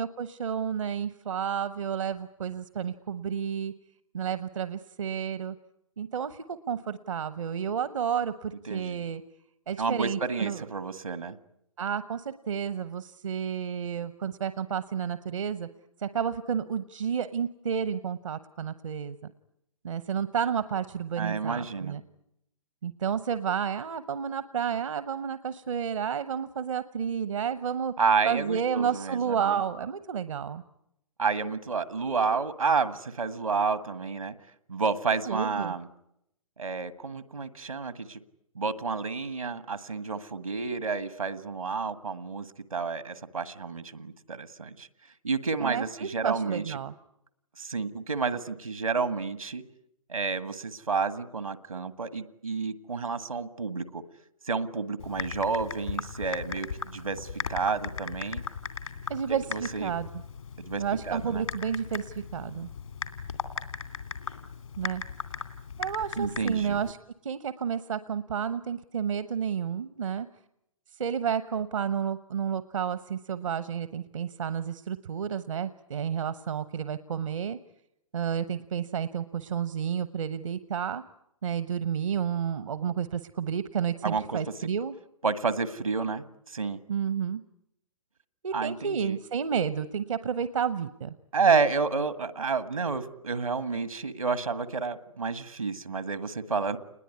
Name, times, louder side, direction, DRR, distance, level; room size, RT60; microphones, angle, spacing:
voice 1, 0.0-3.7 4.1-5.6 6.0-9.2 9.7-10.7 11.8-15.7 16.0-19.3 19.8-22.0 22.8-27.9 28.2-30.6 35.3-35.7 45.6-46.9 59.1-60.2 60.8-62.7 64.8-65.0 65.8-67.0 67.2-70.3 70.9-77.6 78.1-81.0 81.4-85.0 86.9-87.4 88.4-91.2, right 7 dB, 70° right, 14 dB, 1.0 m, -31 dB
voice 2, 8.7-9.0 9.8-11.4 21.2-22.0 28.0-29.6 31.2-34.3 34.7-35.9 36.6-38.2 38.5-44.9 45.2-46.8 47.6-49.6 50.1-54.0 54.4-58.4 59.5-59.9 60.6-61.5 66.2-66.8 84.0-84.4 85.2-86.8 88.5-89.2 91.3-96.8, right 4 dB, 85° right, 13 dB, 1.7 m, -30 dB
Typing, 55.0-66.9, left 6 dB, 80° left, 2.7 m, -38 dB
29.0 x 20.5 x 9.7 m, 0.84 s
figure-of-eight pair, 120°, 17 cm